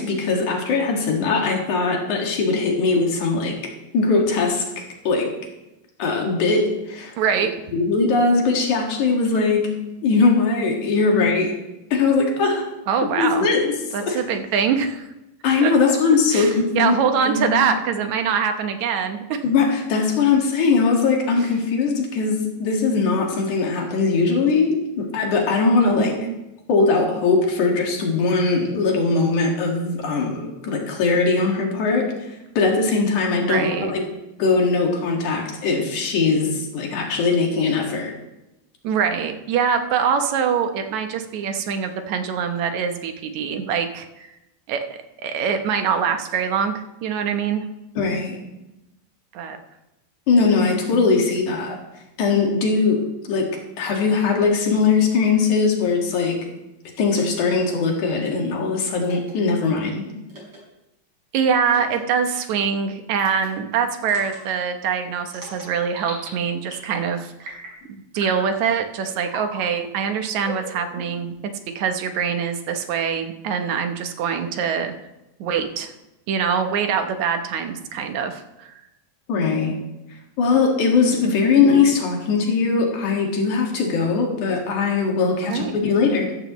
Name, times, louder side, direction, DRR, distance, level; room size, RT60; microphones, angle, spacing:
voice 1, 0.0-3.6 3.9-5.3 6.0-7.1 7.7-9.7 10.0-11.5 11.9-12.7 13.0-14.2 15.4-16.9 17.2-17.6 19.4-26.1 26.7-32.1 32.6-34.0 34.4-38.1 48.0-48.4 50.3-51.8 52.2-56.5 57.0-60.1 79.3-79.8 80.4-86.3, left 4 dB, 85° left, 0 dB, 3.4 m, -20 dB
voice 2, 7.2-7.6 12.9-13.5 13.9-15.1 15.6-15.7 16.3-19.4 25.8-26.3 33.4-33.9 38.8-44.3 44.7-44.8 45.2-46.7 47.0-47.6 49.3-49.6 61.3-71.3 71.8-75.0 75.4-75.9 76.3-78.7 85.4-85.7, right 7 dB, 75° right, 6 dB, 2.3 m, -24 dB
sound 1, 59.0-59.3 60.3-60.6 61.6-62.0 63.1-63.5 64.0-64.4 65.3-66.3 66.6-67.0 67.4-67.8 68.1-68.5 69.3-69.6 70.4-71.3, right 2 dB, 40° right, 5.5 m, -38 dB
14.0 x 14.0 x 3.1 m, 0.95 s
omnidirectional pair, 3.4 m